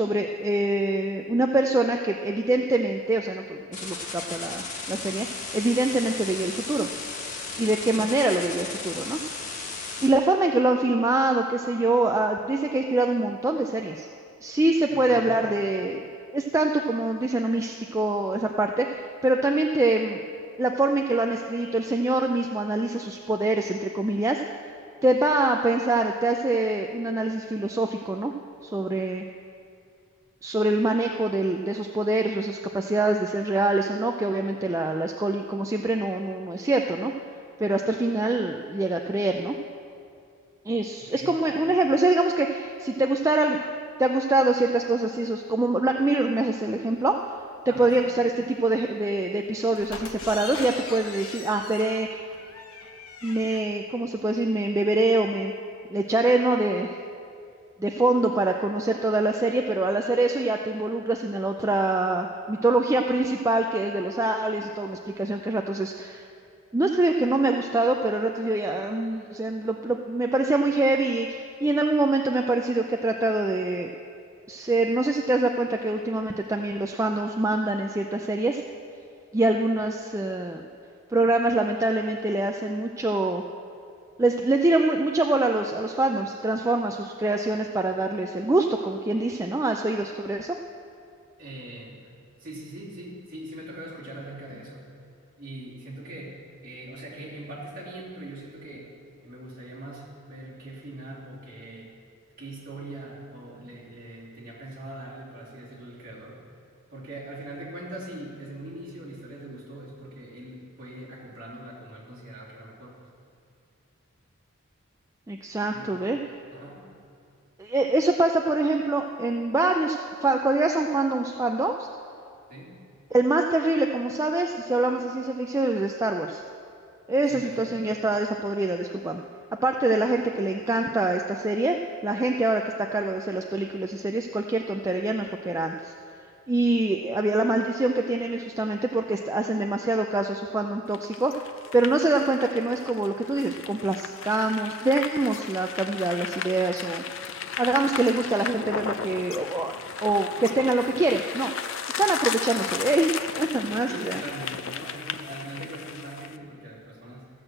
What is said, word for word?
sobre eh, una persona que evidentemente, o sea, no, eso es lo que trata la, la serie, evidentemente veía el futuro. Y de qué manera lo veía el futuro, ¿no? Y la forma en que lo han filmado, qué sé yo, uh, dice que ha inspirado un montón de series. Sí se puede hablar de... Es tanto como dicen, lo místico, esa parte, pero también te, la forma en que lo han escrito, el señor mismo analiza sus poderes, entre comillas, te va a pensar, te hace un análisis filosófico, ¿no? Sobre, sobre el manejo del, de esos poderes, de sus capacidades de ser reales o no, que obviamente la, la Scully, como siempre, no, no, no es cierto, ¿no? Pero hasta el final llega a creer, ¿no? Es, es como un ejemplo, o sea, digamos que si te gustaran, te han gustado ciertas cosas, esos, como Black Mirror me haces el ejemplo, te podría gustar este tipo de, de, de episodios así separados, y ya te puedes decir, ah, veré, me, ¿cómo se puede decir? Me beberé o me le echaré, ¿no? De, de fondo para conocer toda la serie, pero al hacer eso ya te involucras en la otra mitología principal, que es de los aliens y toda una explicación que a ratos es... No es que no me ha gustado, pero a ratos yo ya, o sea, lo, lo, me parecía muy heavy y, y en algún momento me ha parecido que ha tratado de ser, no sé si te has dado cuenta que últimamente también los fandoms mandan en ciertas series y algunos uh, programas lamentablemente le hacen mucho, les, les tiran mu mucha bola a los, a los fandoms, transforman sus creaciones para darles el gusto, como quien dice, ¿no? ¿Has oído sobre eso? Eh, sí, sí, sí, sí, sí, sí me ha tocado escuchar acerca de eso y siento que Eh, o sea que en parte está bien, pero yo siento que me gustaría más ver qué final o qué, qué historia o le, le tenía pensado darle, por así decirlo, el creador. Porque al final de cuentas, si desde un inicio la historia te gustó, es porque él fue acoplándola como él consideraba que era mejor. Exacto, ¿ves? Eso pasa, por ejemplo, en varios, cuando ya son fandoms, fandoms, el más terrible, como sabes, si hablamos de ciencia ficción, es de Star Wars. Esa situación ya está desapodrida, discúlpame. Aparte de la gente que le encanta esta serie, la gente ahora que está a cargo de hacer las películas y series, cualquier tontería ya no es lo que era antes. Y había la maldición que tienen justamente porque hacen demasiado caso a su fandom tóxico, pero no se dan cuenta que no es como lo que tú dices, complazcamos, demos la cabida a las ideas o hagamos que le guste a la gente ver lo que, o, o que tengan lo que quieren. No, están aprovechándose de él.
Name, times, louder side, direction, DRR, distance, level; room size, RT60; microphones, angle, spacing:
voice 1, 0.0-6.9 7.6-9.2 10.0-14.1 14.4-16.0 16.3-20.2 20.6-24.4 25.0-28.3 28.6-29.2 30.4-37.1 37.6-39.6 40.7-43.7 44.0-47.2 47.7-52.2 53.2-55.5 55.9-56.9 57.8-66.3 66.7-73.9 74.5-78.6 79.3-80.6 81.1-83.4 84.2-90.6 115.3-116.2 117.6-121.9 123.1-126.4 127.1-129.2 129.6-131.8 132.0-135.9 136.5-147.0 147.6-149.7 150.0-151.5 152.0-153.1 153.4-154.2, right 2 dB, 15° right, 3 dB, 0.3 m, -24 dB
sound 1, 3.7-10.1, left 3 dB, 35° left, 1.2 m, -35 dB
voice 2, 14.9-15.4 41.0-41.5 47.7-48.1 91.4-92.1 92.4-94.9 95.4-98.9 99.2-101.9 102.4-106.4 106.9-113.1 115.7-115.9 116.5-116.9 122.5-122.9 127.3-127.8 153.9-157.3, right 1 dB, 40° right, -7 dB, 3.1 m, -41 dB
creaky wooden door and handle no clock-middle, 49.7-53.6, left 4 dB, 80° left, 1.1 m, -40 dB
sound 2, 140.9-156.4, left 7 dB, 65° left, 0.5 m, -35 dB
14.5 x 6.2 x 7.6 m, 2.4 s
head